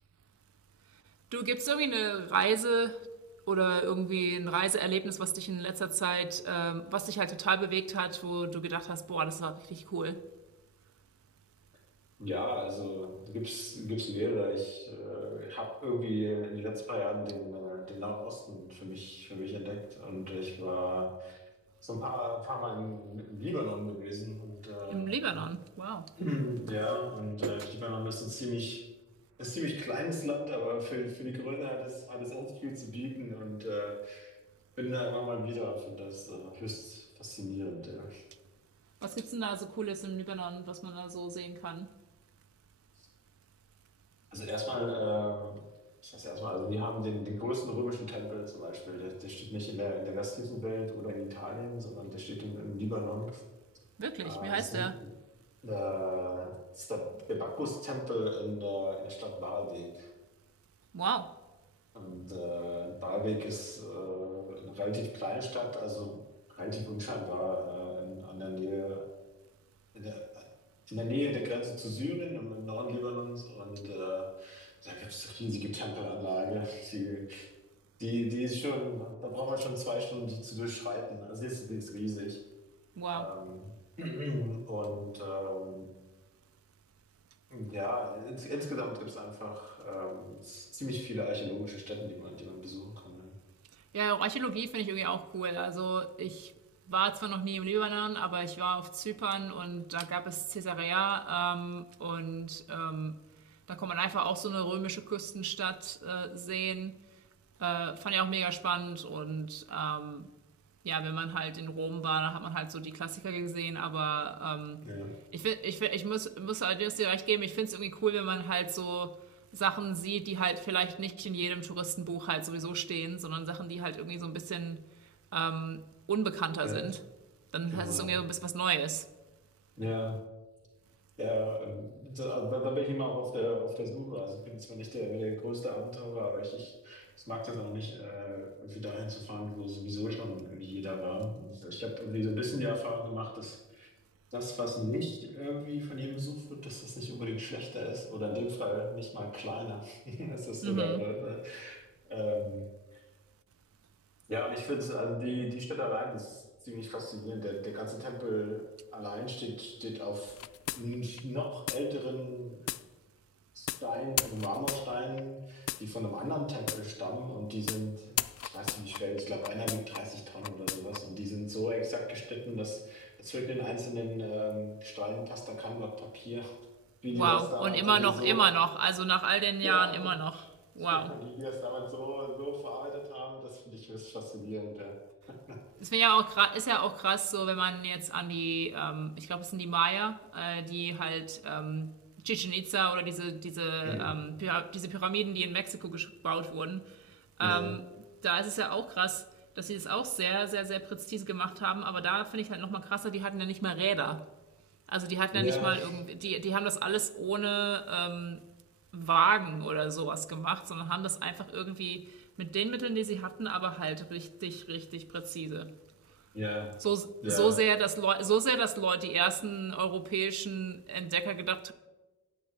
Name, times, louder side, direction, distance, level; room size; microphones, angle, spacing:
voice 1, 1.3-3.0 3.5-10.2 24.9-26.1 27.4-27.7 39.0-41.9 54.0-55.0 60.9-61.3 83.0-83.3 93.9-96.5 96.9-103.2 103.7-107.0 107.6-110.3 110.8-114.8 115.3-119.1 119.5-124.8 125.3-127.0 127.5-129.1 150.6-151.0 177.1-180.5 180.7-181.1 185.8-191.9 192.2-197.8 198.2-199.2 199.6-204.2 204.9-208.4 208.9-215.7 216.8-221.7, right 7 dB, 85° right, 0.5 m, -32 dB
voice 2, 12.2-21.4 21.8-25.1 25.4-25.5 26.2-28.8 29.4-34.4 34.8-38.2 44.3-45.6 46.0-53.4 54.2-55.1 55.6-57.0 57.3-60.1 61.9-66.2 66.5-69.1 69.9-70.5 70.9-77.5 78.0-82.4 83.1-85.9 87.5-93.3 114.8-115.1 126.6-126.8 127.7-128.2 129.8-130.2 131.2-143.9 144.3-153.0 154.3-158.6 158.9-160.4 160.7-162.6 163.5-176.5 177.0-178.4 179.6-179.9 180.3-180.4 180.9-184.9 185.5-185.6 193.8-194.1 197.4-197.7 205.3-205.9 216.3-216.7 217.2-217.5, left 1 dB, 35° right, 2.2 m, -36 dB
sound 1, 160.3-161.2 161.7-161.8 162.7-162.8 163.7-163.8 164.2-165.2 165.7-165.8 166.7-166.8 167.7-167.8 168.2-170.0 170.4-171.0, left 14 dB, 85° left, 0.3 m, -35 dB
18.0 x 6.6 x 3.3 m
head